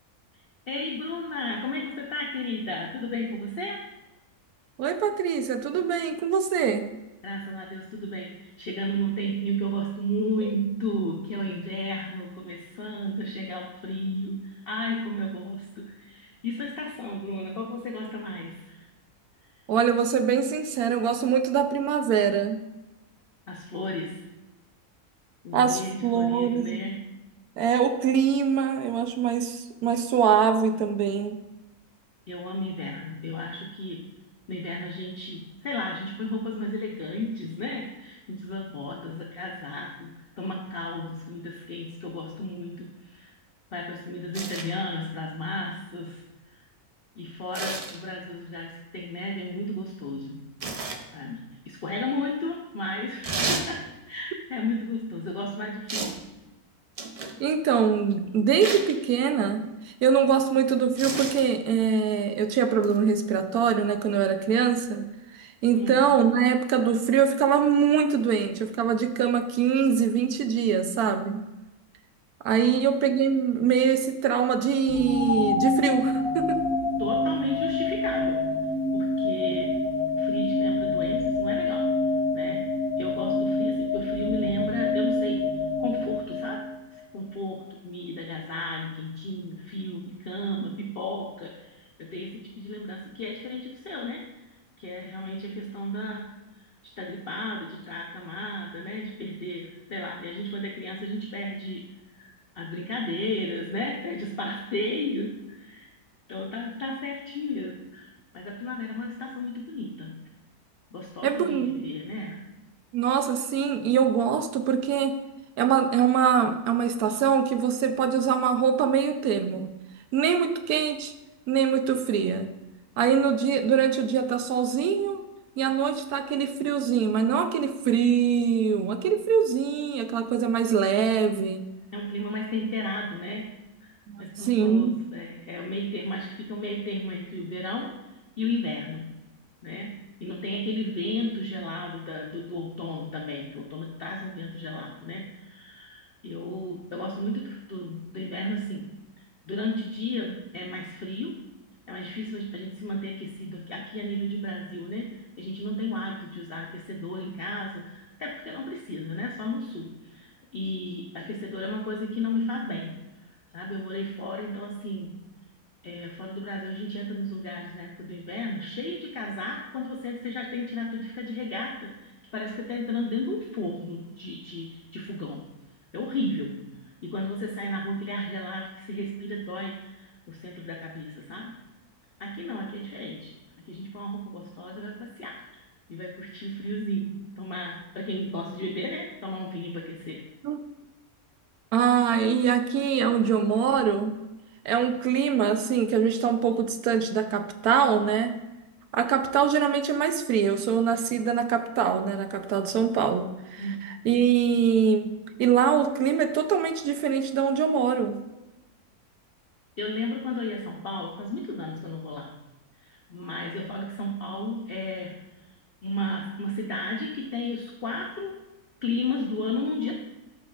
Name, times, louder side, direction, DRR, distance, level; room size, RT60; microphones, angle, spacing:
voice 1, 0.7-3.8 7.2-18.9 23.5-24.2 25.4-27.0 32.3-34.1 34.5-43.3 43.7-46.7 47.2-50.4 51.1-56.2 65.7-66.0 72.6-72.8 77.0-78.4 78.9-79.8 80.1-81.9 82.3-82.7 83.0-86.7 86.9-94.3 94.8-101.9 102.2-105.9 106.3-110.2 110.9-112.4 131.9-138.0 138.4-139.1 139.6-148.9 149.4-151.4 151.9-163.0 163.5-165.2 165.8-175.4 175.9-176.6 177.0-181.6 182.2-190.2 203.6-203.9 209.8-212.3 212.8-215.2 215.4-215.5 215.8-218.4 218.8-219.9, left 1 dB, 50° left, 1 dB, 0.8 m, -33 dB
voice 2, 4.8-6.9 19.7-22.6 25.5-26.8 27.6-31.4 57.4-65.1 65.4-71.5 72.4-76.6 111.2-111.8 112.9-115.1 115.6-119.7 120.1-121.1 121.5-122.5 123.0-125.2 125.6-131.7 134.1-134.9 190.4-190.6 191.7-194.2 194.6-198.3 198.9-203.2 203.5-203.6 204.0-208.2, right 7 dB, 80° right, 9 dB, 1.1 m, -23 dB
sound 1, 44.3-44.7 47.5-48.0 50.6-51.0 53.2-53.7 55.9-56.2 57.0-57.4 58.6-58.9 60.9-61.4 62.8-63.0, right 3 dB, 50° right, 0.4 m, -31 dB
sound 2, 74.9-87.0, left 2 dB, 70° left, 1.2 m, -26 dB
11.5 x 5.2 x 2.4 m, 0.99 s
omnidirectional pair, 1.6 m